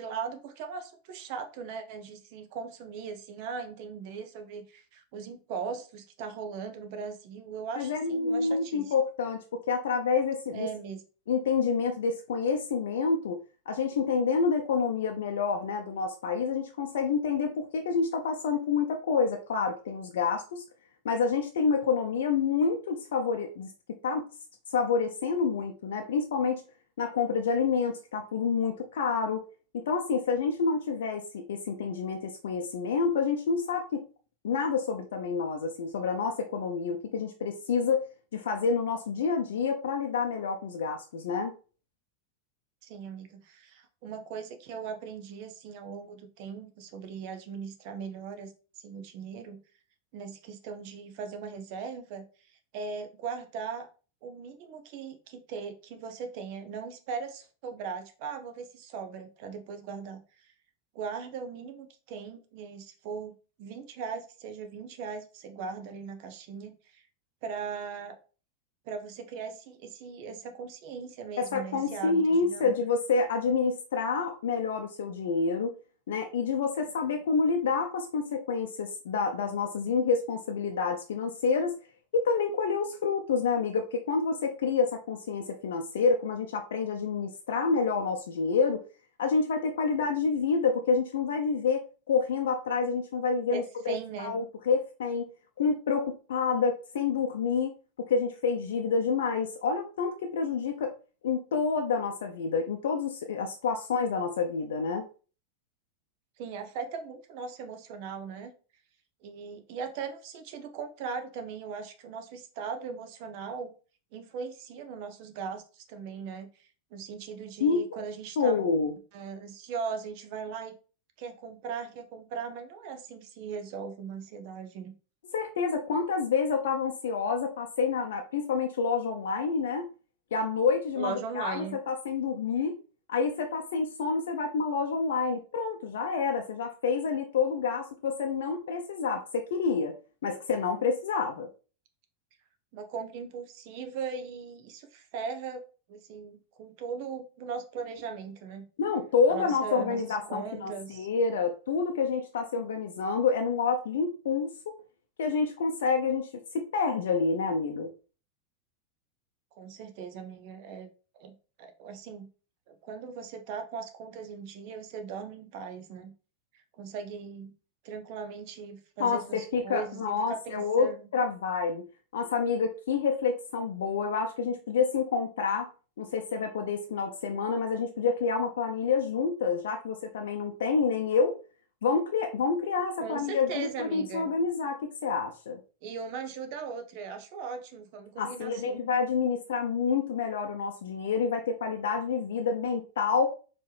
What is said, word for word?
lado, porque é um assunto chato, né, de se consumir, assim, ah, entender sobre os impostos que tá rolando no Brasil. Eu Mas acho, é assim, uma muito chatice. importante, porque através desse, É desse mesmo. entendimento, desse conhecimento, a gente entendendo da economia melhor, né, do nosso país, a gente consegue entender por que que a gente está passando por muita coisa. Claro que tem os gastos, mas a gente tem uma economia muito desfavore... que está desfavorecendo muito, né, principalmente na compra de alimentos, que está tudo muito caro. Então, assim, se a gente não tiver esse, esse entendimento, esse conhecimento, a gente não sabe que, nada sobre também nós, assim, sobre a nossa economia, o que que a gente precisa de fazer no nosso dia a dia para lidar melhor com os gastos, né? Sim, amiga. Uma coisa que eu aprendi, assim, ao longo do tempo sobre administrar melhor, assim, o dinheiro, nessa questão de fazer uma reserva, é guardar o mínimo que, que, ter, que você tenha. Não espera sobrar, tipo, ah, vou ver se sobra, para depois guardar. Guarda o mínimo que tem, e aí, se for vinte reais, que seja vinte reais, você guarda ali na caixinha, para para você criar esse, esse, essa consciência mesmo, Essa né? Esse hábito de consciência não. de você administrar melhor o seu dinheiro, né? E de você saber como lidar com as consequências da- das nossas irresponsabilidades financeiras e também colher os frutos, né, amiga? Porque quando você cria essa consciência financeira, como a gente aprende a administrar melhor o nosso dinheiro, a gente vai ter qualidade de vida, porque a gente não vai viver correndo atrás, a gente não vai viver no Refém, né? sobressalto, refém, com- preocupada, sem dormir, porque a gente fez dívidas demais. Olha o tanto que prejudica em toda a nossa vida, em todas os- as situações da nossa vida, né? Sim, afeta muito o nosso emocional, né? E, e até no sentido contrário também, eu acho que o nosso estado emocional influencia nos nossos gastos também, né? No sentido de quando a gente tá Muito. ansiosa, a gente vai lá e quer comprar, quer comprar, mas não é assim que se resolve uma ansiedade, né? Com certeza, quantas vezes eu estava ansiosa, passei na, na- principalmente loja online, né? Que à noite, de Loja madrugada, você online. tá sem dormir, aí você tá sem sono, você vai para uma loja online. Pronto, já era, você já fez ali todo o gasto que você não precisava, que você queria, mas que você não precisava. Uma compra impulsiva e isso ferra, assim, com todo o nosso planejamento, né? Não, A toda a nossa nossa, nossas organização contas. financeira, tudo que a gente está se organizando é num ato de impulso que a gente consegue, a gente se perde ali, né, amiga? Com certeza, amiga. É, é- é- assim, quando você tá com as contas em dia, você dorme em paz, né? Consegue tranquilamente fazer Nossa, você suas fica, coisas sem ficar nossa, é pensando. outra vibe. Nossa, amiga, que reflexão boa. Eu acho que a gente podia se encontrar, não sei se você vai poder esse final de semana, mas a gente podia criar uma planilha juntas, já que você também não tem, nem eu. Vamos criar, vamos criar essa Com planilha juntas certeza, para a gente se amiga. organizar. O que que você acha? E uma ajuda a outra. Eu acho ótimo. Vamos Assim combinar a gente sim. vai administrar muito melhor o nosso dinheiro e vai ter qualidade de vida mental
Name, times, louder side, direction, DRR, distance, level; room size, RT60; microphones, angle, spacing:
voice 1, 0.0-8.9 10.5-11.0 42.8-49.6 50.1-52.3 52.7-53.9 54.2-60.5 60.9-67.0 67.4-68.2 68.8-72.7 93.5-94.4 106.4-108.5 109.2-113.7 114.1-118.6 119.1-120.8 121.2-124.9 130.9-131.8 142.7-145.6 145.9-148.7 149.3-151.1 159.6-160.9 161.2-162.3 162.7-166.1 166.8-167.5 167.8-171.1 183.0-184.3 185.8-188.8, right 6 dB, 55° right, 6 dB, 0.8 m, -39 dB
voice 2, 7.8-10.7 11.3-13.4 13.7-20.6 21.0-23.7 24.0-24.3 24.7-26.6 27.0-29.4 29.7-34.1 34.4-38.0 38.3-41.5 71.4-75.7 76.1-81.8 82.1-88.8 89.2-95.3 95.6-100.9 101.2-105.0 117.6-117.8 118.4-118.9 125.3-129.9 130.3-132.8 133.1-140.0 140.2-141.5 148.8-154.7 155.2-156.3 156.5-157.9 169.0-171.9 172.1-175.7 176.0-181.4 181.8-185.6 188.2-193.3, left 5 dB, 70° left, 4 dB, 0.5 m, -28 dB
4.4 x 3.0 x 3.2 m, 0.36 s
figure-of-eight pair, 90°, 0 cm